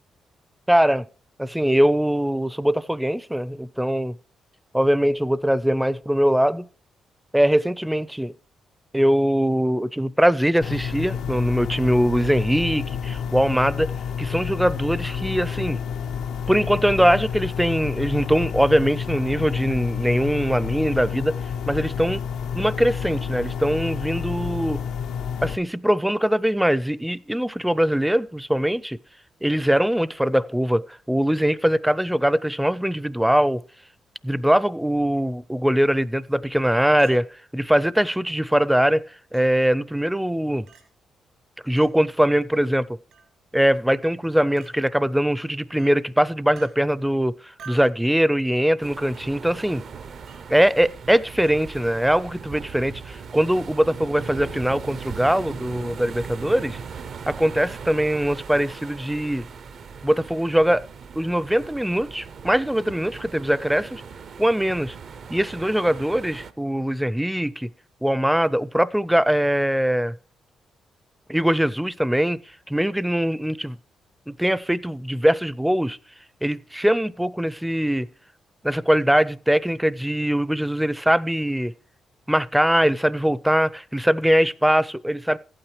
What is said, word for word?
Cara, assim, eu sou botafoguense, né? Então, obviamente, eu vou trazer mais pro meu lado. É, recentemente, eu, eu tive o prazer de assistir no, no meu time o Luiz Henrique, o Almada, que são jogadores que, assim, por enquanto eu ainda acho que eles têm. Eles não estão, obviamente, no nível de nenhum Lamine da vida, mas eles estão numa crescente, né? Eles estão vindo, assim, se provando cada vez mais. E, e, e no futebol brasileiro, principalmente, eles eram muito fora da curva. O Luiz Henrique fazia cada jogada que ele chamava para individual, driblava o, o goleiro ali dentro da pequena área, ele fazia até chute de fora da área. É, no primeiro jogo contra o Flamengo, por exemplo. É, vai ter um cruzamento que ele acaba dando um chute de primeira que passa debaixo da perna do, do zagueiro e entra no cantinho. Então, assim, é, é, é diferente, né? É algo que tu vê diferente. Quando o Botafogo vai fazer a final contra o Galo do, da Libertadores, acontece também um lance parecido de... O Botafogo joga os noventa minutos, mais de noventa minutos, porque teve os acréscimos, um a menos. E esses dois jogadores, o Luiz Henrique, o Almada, o próprio... Ga- É... Igor Jesus também, que mesmo que ele não, não tiv- não tenha feito diversos gols, ele chama um pouco nesse, nessa qualidade técnica de o Igor Jesus, ele sabe marcar, ele sabe voltar, ele sabe ganhar espaço, ele sabe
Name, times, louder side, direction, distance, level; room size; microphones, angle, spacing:
voice 1, 0.7-1.1 1.4-4.2 4.7-6.7 7.3-8.3 8.9-13.9 14.2-15.8 16.5-21.4 21.7-22.2 22.5-24.8 25.4-29.0 29.4-33.6 34.2-37.3 37.5-39.0 39.3-40.7 41.6-42.9 43.5-47.4 47.7-49.8 50.5-56.8 57.3-59.5 60.0-60.8 61.2-64.0 64.4-65.0 65.3-67.7 68.0-70.1 71.3-72.4 72.7-73.8 74.3-76.0 76.4-78.1 78.6-81.7 82.3-85.4, equal, 5° right, 0.4 m, -21 dB
sound 1, 10.6-25.6, left 7 dB, 80° left, 0.5 m, -29 dB
Chink clink, 37.0-37.2 38.1-38.2 39.3-39.5 40.7-40.8 41.8-41.9 43.1-43.3 44.6-44.7 45.8-46.0 46.5-46.7 47.6-47.9 49.1-49.3 50.3-50.5 51.4-51.6, right 5 dB, 90° right, 2.4 m, -46 dB
sound 2, 48.8-66.5, right 6 dB, 65° right, 0.5 m, -39 dB
14.5 x 9.0 x 3.1 m
cardioid pair, 70°, 0 cm